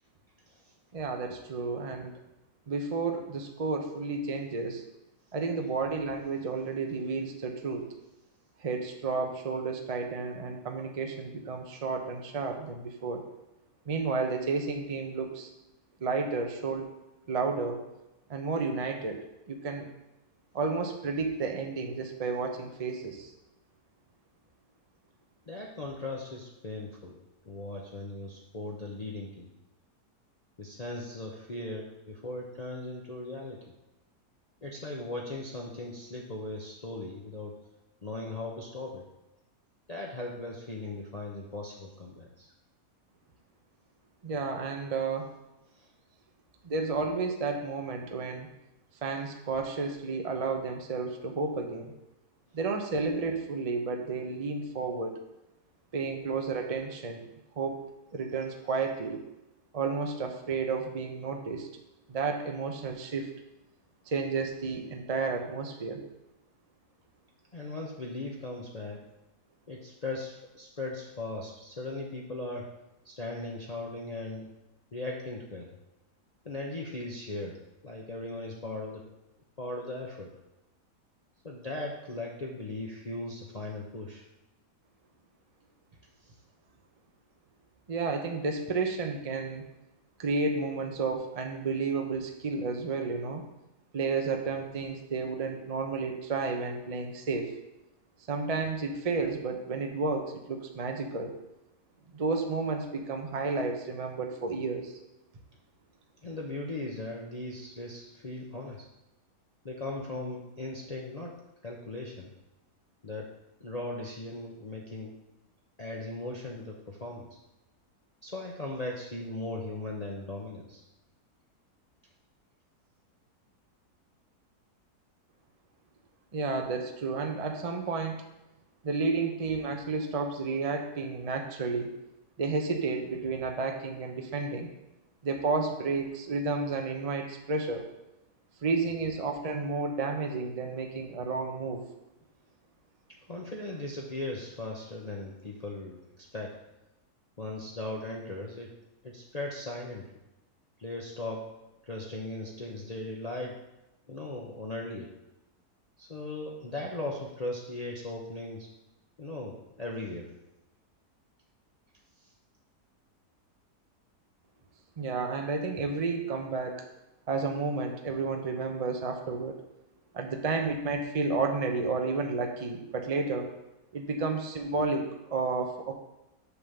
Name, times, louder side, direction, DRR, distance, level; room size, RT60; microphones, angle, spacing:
voice 1, 0.9-2.1 2.7-4.8 5.3-7.9 8.6-13.2 13.9-15.5 16.0-16.9 17.3-17.8 18.3-19.9 20.5-23.3 44.2-45.3 46.6-48.5 49.0-51.9 52.5-55.2 55.9-57.2 57.6-57.8 58.1-59.2 59.7-61.7 62.1-63.3 64.1-66.0 87.9-89.7 90.2-93.5 93.9-97.5 98.3-101.3 102.1-105.0 126.3-128.3 128.8-131.9 132.4-134.7 135.2-137.9 138.6-141.8 165.0-166.9 167.3-169.6 170.1-173.5 173.9-175.9, right 4 dB, 35° right, 4 dB, 0.6 m, -31 dB
voice 2, 25.5-27.2 27.5-29.5 30.6-33.6 34.6-37.5 38.0-39.1 39.9-42.5 45.8-45.9 67.5-69.0 69.7-72.7 73.0-74.5 74.9-75.7 76.4-77.6 77.8-79.0 79.6-80.3 81.4-84.3 106.2-108.9 109.6-111.3 111.6-112.3 113.0-113.3 113.6-115.2 115.8-117.4 118.2-120.8 143.3-146.6 147.4-148.7 149.0-150.1 150.8-151.5 151.8-153.6 154.1-155.1 156.0-158.7 159.2-160.3, left 2 dB, 35° left, -2 dB, 0.7 m, -38 dB
8.2 x 3.7 x 6.7 m, 0.95 s
omnidirectional pair, 1.7 m